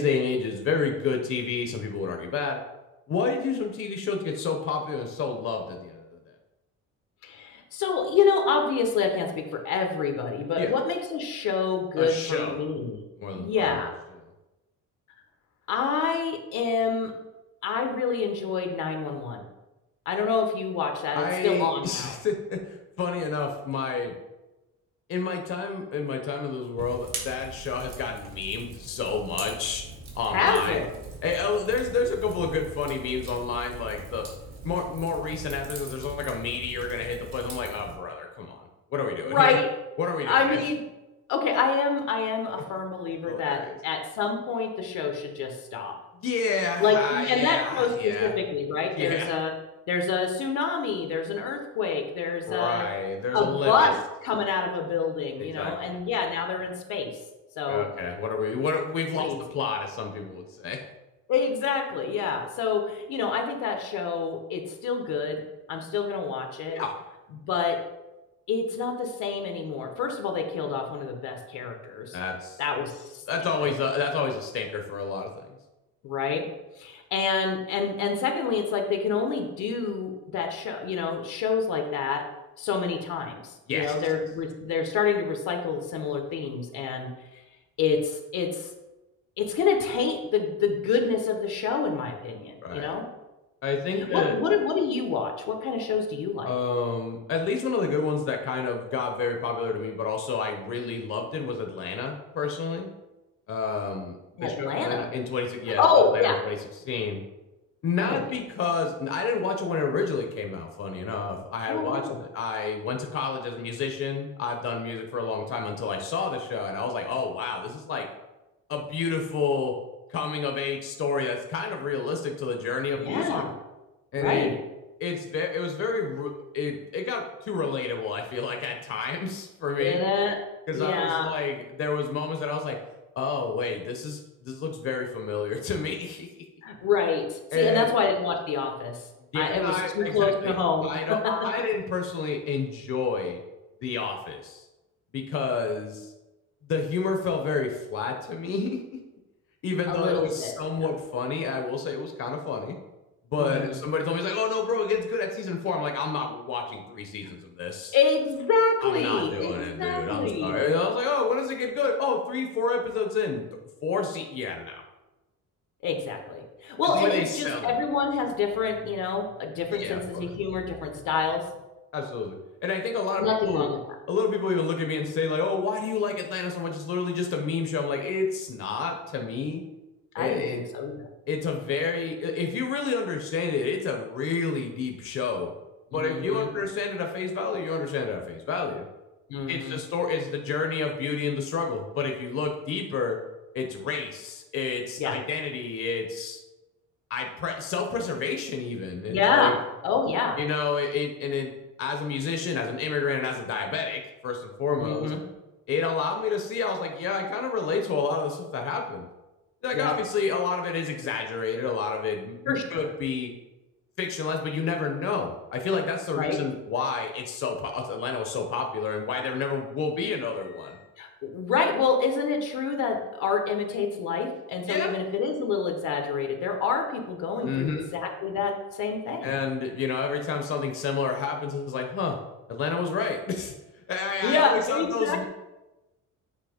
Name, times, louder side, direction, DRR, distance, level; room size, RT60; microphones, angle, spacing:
voice 1, 0.0-2.6 3.1-6.2 10.6-10.7 12.0-12.7 13.2-13.9 21.1-24.2 25.1-29.8 30.1-30.8 31.2-34.3 34.6-38.6 38.9-39.6 40.0-40.6 43.3-43.8 46.1-48.3 49.0-49.3 52.5-53.9 55.5-56.0 57.7-60.8 66.7-66.9 72.1-72.6 73.3-75.4 83.7-83.9 92.6-92.9 93.6-94.4 96.4-102.9 103.5-105.8 106.1-106.6 106.8-107.2 107.8-112.1 112.3-118.1 118.7-119.7 120.1-123.4 124.1-124.5 125.0-130.0 130.7-132.8 133.2-136.4 137.5-137.9 139.3-140.5 140.8-143.4 143.8-144.7 145.1-146.1 146.7-149.0 149.6-152.8 153.3-158.0 158.8-163.4 163.8-164.8 166.9-167.8 169.7-170.3 171.9-172.4 172.6-173.7 174.1-179.6 180.2-180.6 181.3-185.5 185.9-188.9 189.5-193.2 193.5-196.4 197.1-199.6 200.3-201.5 201.8-205.1 205.7-209.1 209.6-213.3 214.0-220.8 224.7-225.0 227.4-227.9 229.2-232.2 232.5-233.5 233.9-235.3, left 5 dB, 45° left, 3 dB, 0.8 m, -29 dB
voice 2, 7.2-13.0 13.4-14.0 15.7-17.1 17.6-19.4 20.1-22.1 30.3-30.9 39.2-39.7 40.2-40.8 41.3-45.9 46.8-49.5 49.9-52.8 53.3-53.9 54.2-57.1 57.6-57.8 59.2-59.4 61.3-65.4 65.7-66.8 67.3-67.8 68.5-72.2 72.6-73.2 73.6-73.7 76.0-76.4 76.8-82.2 82.6-87.1 87.8-88.7 89.4-93.1 94.0-96.5 104.4-105.1 105.8-106.4 108.0-108.2 111.7-112.2 122.9-123.5 124.2-124.6 129.8-130.4 130.7-131.3 136.6-139.0 139.3-141.3 149.9-150.9 153.4-153.8 157.9-160.6 165.8-171.4 173.2-173.9 180.1-181.1 185.9-186.5 189.3-189.8 195.0-195.2 199.1-199.5 199.8-200.4 204.8-205.2 209.7-209.9 212.5-212.9 216.1-216.4 221.0-229.3 234.2-235.3, left 6 dB, 80° left, 4 dB, 1.1 m, -27 dB
Fire, 26.8-37.9, right 3 dB, 60° right, 1.9 m, -41 dB
8.4 x 2.9 x 5.1 m, 1.0 s
cardioid pair, 135°, 30 cm